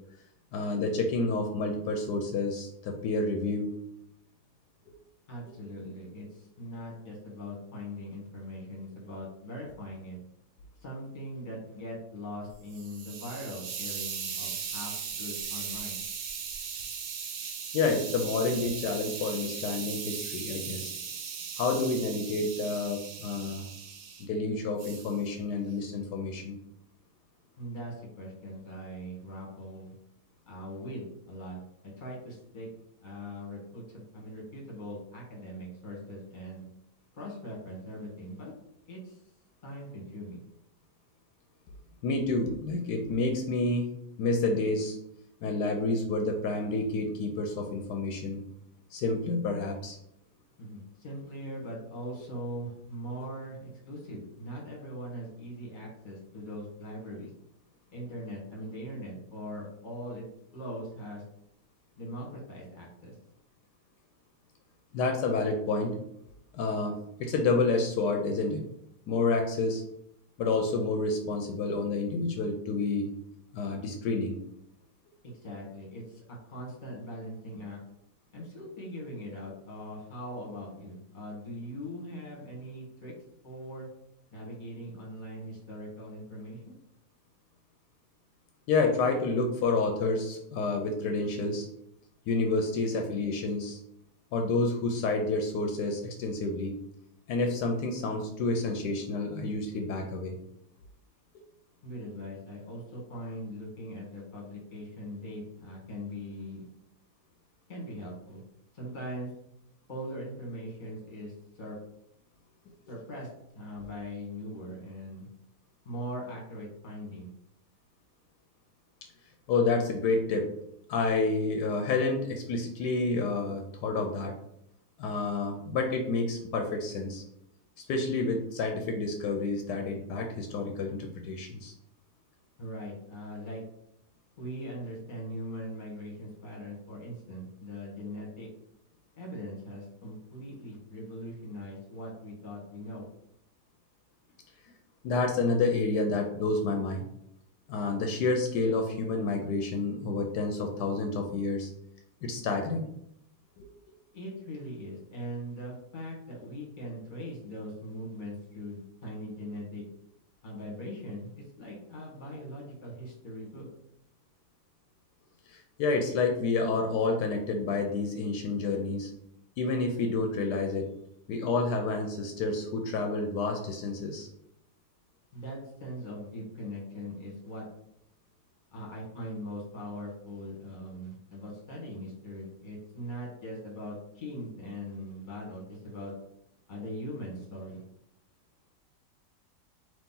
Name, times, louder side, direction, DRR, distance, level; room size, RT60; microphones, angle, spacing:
voice 1, 0.5-3.7 17.7-21.0 21.6-23.6 24.2-26.6 42.0-43.9 44.2-45.0 45.4-48.4 48.9-50.0 64.9-66.0 66.5-68.6 69.1-69.8 70.4-73.1 73.5-74.4 88.7-91.7 92.3-93.8 94.3-96.7 97.3-100.4 119.5-120.5 120.9-124.3 125.0-127.2 127.8-131.7 145.0-147.0 147.7-151.7 152.2-152.9 153.6-153.7 165.5-169.1 169.6-170.9 171.3-174.3, left 3 dB, 80° left, 3 dB, 1.2 m, -29 dB
voice 2, 5.3-10.2 10.8-16.0 27.6-29.9 30.5-31.6 31.8-32.7 33.0-36.6 37.1-38.5 38.9-39.2 39.6-40.4 50.6-57.3 57.9-60.2 60.5-61.2 62.0-63.1 75.2-77.8 78.3-83.1 83.4-83.9 84.3-86.7 101.8-106.7 107.7-108.4 108.7-109.3 109.9-111.8 112.9-113.3 113.5-115.3 115.8-117.3 132.6-133.6 134.4-138.5 139.1-143.1 154.1-159.8 160.4-163.7 175.3-177.6 178.7-186.1 186.7-187.8, equal, 30° left, -3 dB, 1.4 m, -41 dB
Hiss, 12.5-24.3 24.8-25.2, right 6 dB, 70° right, 1.2 m, -38 dB
4.1 x 2.8 x 3.7 m, 0.76 s
omnidirectional pair, 1.8 m